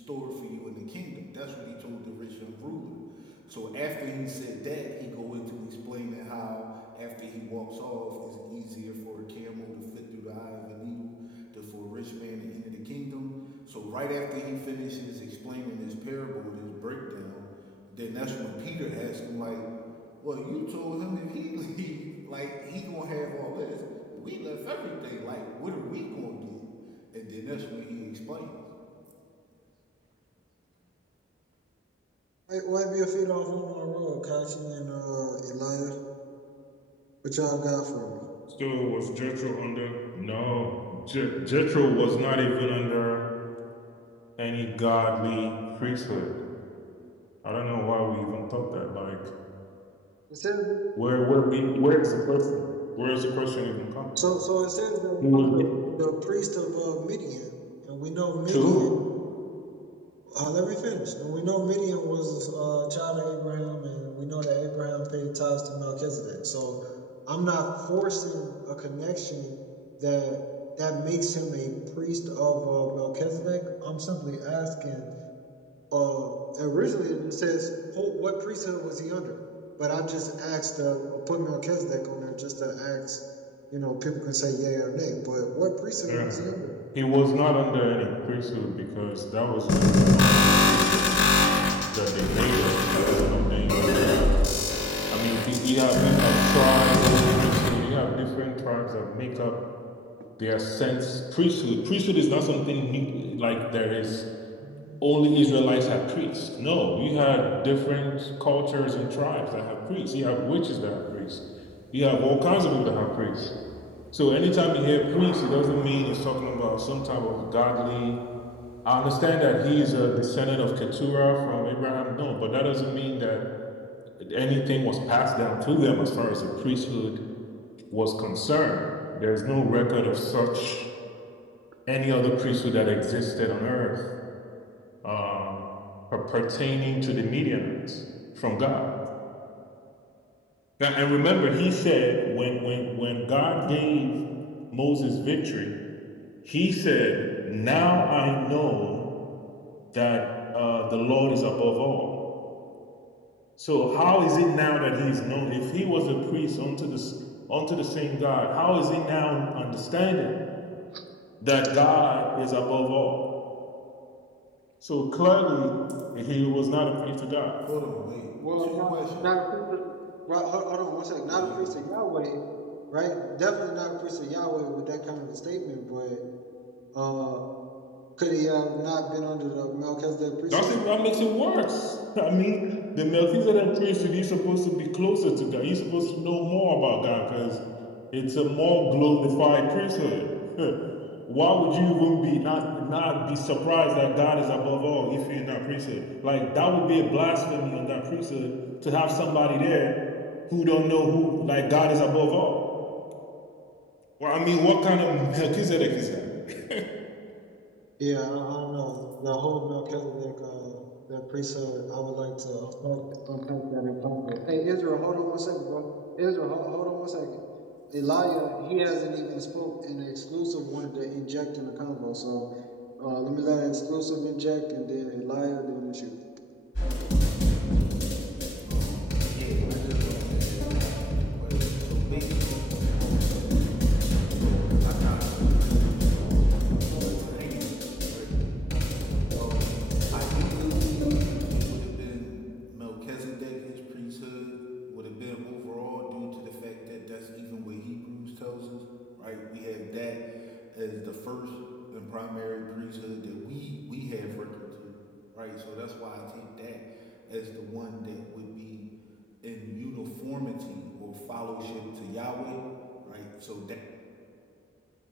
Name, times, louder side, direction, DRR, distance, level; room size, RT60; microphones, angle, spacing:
voice 1, 0.0-17.5 17.9-19.6 20.2-23.8 24.1-26.6 27.1-28.6 167.6-168.3 168.6-169.3 171.3-171.7 228.7-232.6 232.9-233.5 234.4-236.8 237.0-238.3 239.3-239.8 240.1-241.2 241.5-242.4 242.7-244.6 244.9-248.8 249.2-251.6 251.9-255.0 255.3-258.9 259.4-262.6 263.0-263.7, equal, 25° right, -1 dB, 0.6 m, -38 dB
voice 2, 32.5-35.9 37.2-38.2 50.3-50.8 54.2-57.5 57.8-59.0 60.3-66.9 67.3-69.5 70.0-70.4 70.8-75.1 75.9-79.4 79.8-83.2 83.7-86.7 104.6-105.0 160.9-161.0 168.4-168.9 169.2-169.9 170.3-172.4 172.9-176.2 176.9-177.4 178.2-180.8 208.0-210.8 211.1-213.0 213.3-215.9 216.2-217.4 217.9-222.5 223.0-226.1, right 3 dB, 65° right, 6 dB, 0.4 m, -29 dB
voice 3, 38.6-43.2 44.4-46.3 47.4-49.2 51.0-52.6 53.0-54.1 55.2-55.5 58.5-58.8 86.1-86.3 86.9-91.1 91.9-94.4 95.1-99.5 100.4-104.2 105.0-111.4 111.9-113.5 114.1-118.2 118.8-123.4 124.3-127.1 127.9-128.9 129.1-130.9 131.9-133.9 135.0-135.6 136.1-138.0 138.4-138.9 140.8-144.1 144.7-145.7 146.5-149.1 149.9-150.3 150.5-152.1 153.6-157.1 157.5-160.3 161.4-163.2 164.8-165.8 166.1-167.5 180.5-182.6 182.9-187.6 188.1-190.3 190.6-190.7 191.3-198.5 198.8-199.9 200.5-202.6 204.2-206.8, left 1 dB, 35° left, 3 dB, 0.4 m, -25 dB
sound 1, 89.7-97.7, left 2 dB, 85° left, 0.6 m, -22 dB
sound 2, 111.0-118.9, equal, 5° left, 1.0 m, -44 dB
sound 3, 226.8-241.6, equal, 60° left, 1.3 m, -24 dB
7.6 x 2.8 x 4.8 m, 2.8 s
head